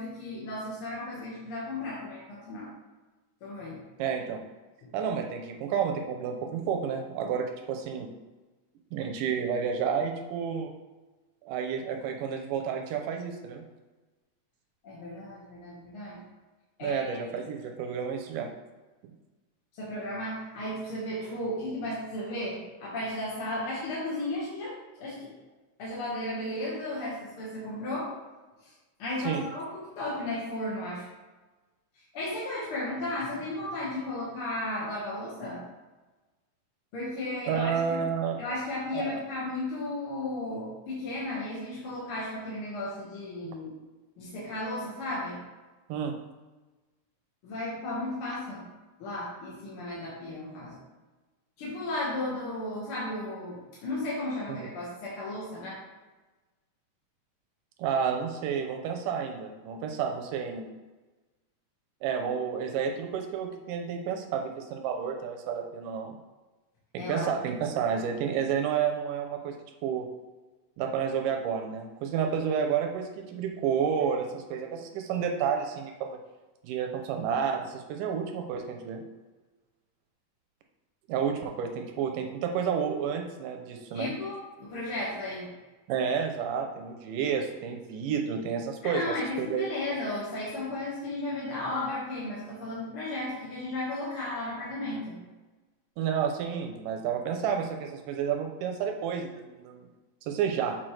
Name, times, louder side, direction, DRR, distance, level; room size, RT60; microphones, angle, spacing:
voice 1, 0.0-2.7 3.4-3.8 4.8-4.9 14.8-16.2 16.8-17.1 19.7-25.3 25.8-28.1 28.6-28.7 29.0-29.7 30.0-31.0 32.1-35.6 36.9-38.1 38.4-43.7 44.2-45.4 47.4-48.6 49.0-50.8 51.6-55.8 67.0-67.3 83.9-85.5 88.8-95.2, left 1 dB, 55° left, -7 dB, 1.7 m, -34 dB
voice 2, 4.0-4.4 4.9-8.1 8.9-10.7 11.4-13.6 16.8-18.5 19.0-19.1 29.2-29.4 37.5-38.4 38.9-39.2 45.9-46.2 57.8-60.7 62.0-66.2 66.9-69.6 69.8-70.1 70.8-76.2 76.6-79.0 81.1-84.1 85.9-89.7 96.0-99.9 100.2-100.8, right 7 dB, 80° right, 4 dB, 2.1 m, -30 dB
7.5 x 4.2 x 3.2 m, 1.2 s
omnidirectional pair, 4.0 m